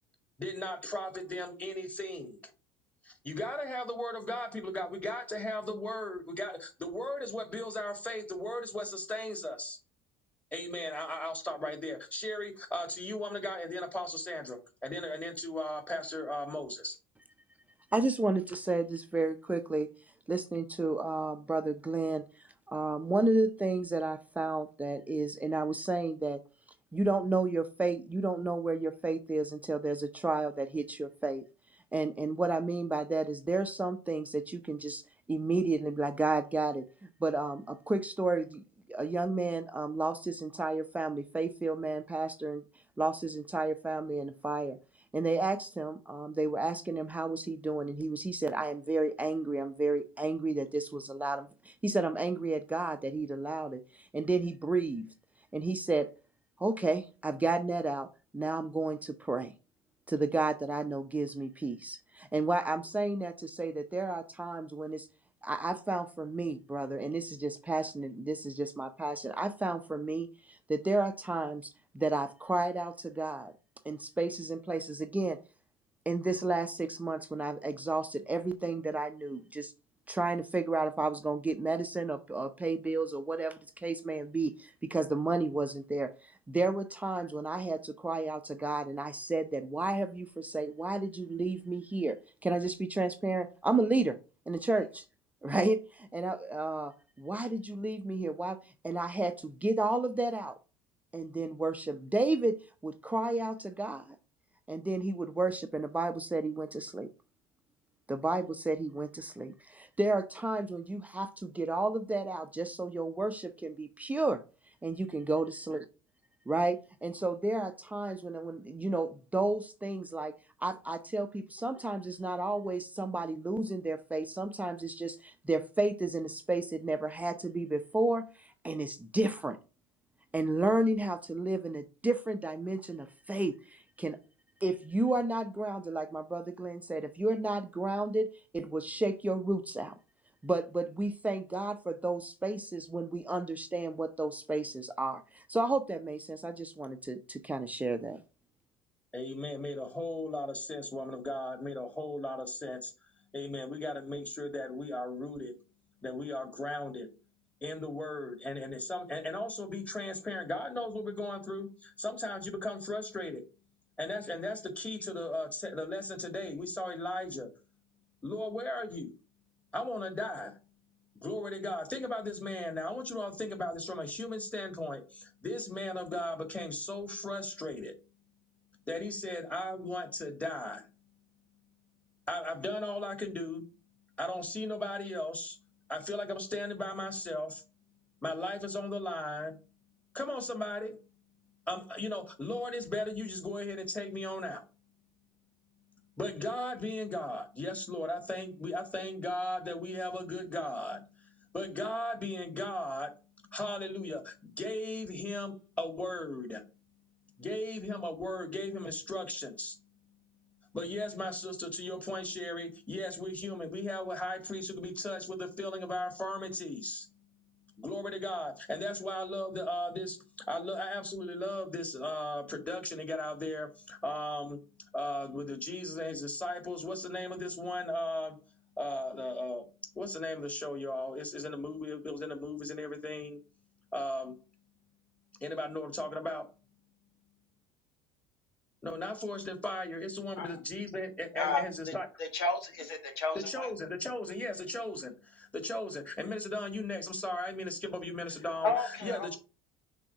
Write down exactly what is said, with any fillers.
did not profit them anything. You got to have the word of God, people of God. We got to have the word. We got the word is what builds our faith. The word is what sustains us. Amen. I, I'll stop right there. Sherry, uh, to you, woman of God, and then Apostle Sandra, and then and then to uh, Pastor uh, Moses. I just wanted to say this very quickly, listening to uh, Brother Glenn. Um, one of the things that I found that is, and I was saying that you don't know your faith, you don't know where your faith is until there's a trial that hits your faith. And and what I mean by that is there's some things that you can just immediately be like, God got it. But um, a quick story, a young man um, lost his entire family, faith-filled man, pastor, and lost his entire family in a fire. And they asked him, um, they were asking him, how was he doing? And he was, he said, I am very angry. I'm very angry that this was allowed. He said, I'm angry at God that he'd allowed it. And then he breathed and he said, okay, I've gotten that out. Now I'm going to pray to the God that I know gives me peace. And why I'm saying that to say that there are times when it's, I, I found for me, brother, and this is just passionate. This is just my passion. I found for me that there are times that I've cried out to God in spaces and places. Again, in this last six months when I've exhausted everything that I knew, just trying to figure out if I was going to get medicine or, or pay bills or whatever the case may be, because the money wasn't there. There were times when I had to cry out to God, and I said that, why have you forsaken? Why did you leave me here? Can I just be transparent? I'm a leader in the church, right? And I, uh, why did you leave me here? Why? And I had to get all of that out and then worship. David would cry out to God, and then he would worship, and the Bible said he went to sleep. The Bible said he went to sleep. There are times when you have to get all of that out just so your worship can be pure and you can go to sleep, right? And so there are times when, when you know, those things, like I, I tell people, sometimes it's not always somebody losing their faith. Sometimes it's just their faith is in a space it never had to be before, and it's different. And learning how to live in a different dimension of faith can, if you are not grounded, like my brother Glenn said, if you're not grounded, it will shake your roots out. But but we thank God for those spaces when we understand what those spaces are. So I hope that made sense. I just wanted to, to kind of share that. Amen. Made a whole lot of sense, woman of God. Made a whole lot of sense. Amen. We got to make sure that we are rooted, that we are grounded in the word, and and, it's some, and and also be transparent. God knows what we're going through. Sometimes you become frustrated. And that's and that's the key to the uh, the lesson today. We saw Elijah. Lord, where are you? I want to die. Glory to God. Think about this man now. I want you all to think about this from a human standpoint. This man of God became so frustrated that he said, I want to die. I, I've done all I can do. I don't see nobody else. I feel like I'm standing by myself. My life is on the line. Come on, somebody. Um, you know, Lord, it's better you just go ahead and take me on out. But God being God, yes, Lord, I thank we I thank God that we have a good God. But God being God, hallelujah, gave him a word, gave him a word, gave him instructions. But yes, my sister, to your point, Sherry, yes, we're human. We have a high priest who can be touched with the feeling of our infirmities. Glory to God. And that's why I love the, uh, this. I, lo I absolutely love this uh, production they got out there um, uh, with the Jesus and his disciples. What's the name of this one? Uh, uh, the, uh, what's the name of the show, y'all? It's, it's in the movie. It was in the movies and everything. Um, anybody know what I'm talking about? No, not Forest and Fire. It's the one with Jesus and, and uh, his disciples. The, the Chosen. Is it the Chosen? The Chosen. The Chosen. Yes, the Chosen. The Chosen. And Minister Don, you next. I'm sorry, I didn't mean to skip over you, Minister Don. Okay. Yeah, the,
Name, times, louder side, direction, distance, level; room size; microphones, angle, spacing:
voice 1, 0.4-2.4 3.0-9.8 10.5-17.0 149.1-152.9 153.3-155.5 156.0-157.1 157.6-163.4 164.0-167.5 168.2-169.1 169.7-170.6 171.2-178.0 178.9-180.9 182.3-183.7 184.2-185.6 185.9-187.6 188.2-189.6 190.1-191.0 191.7-194.6 196.2-203.2 203.5-206.6 207.4-209.8 210.7-217.1 217.8-224.6 224.9-228.4 228.8-229.6 229.9-233.4 233.9-234.4 235.4-236.5 238.8-242.1 243.3-249.4, left 1 dB, 10° left, 1.9 m, -37 dB
voice 2, 17.9-19.9 20.3-22.2 22.7-26.4 26.9-31.5 31.9-35.0 35.3-36.9 37.2-38.6 38.9-42.6 43.0-44.8 45.1-55.1 55.5-56.1 56.6-58.1 58.3-59.5 60.1-65.1 65.4-73.5 73.8-75.4 76.1-79.7 80.1-94.2 94.5-95.0 95.4-98.6 98.8-100.5 101.1-104.2 104.7-107.1 108.1-114.4 114.8-115.8 116.5-120.3 120.6-129.6 130.3-134.2 134.6-139.9 140.4-148.2, right 2 dB, 10° right, 0.7 m, -32 dB
voice 3, 242.2-243.7 248.6-249.3, left 3 dB, 75° left, 1.5 m, -32 dB
6.1 x 3.6 x 4.7 m
hypercardioid pair, 65°, 13 cm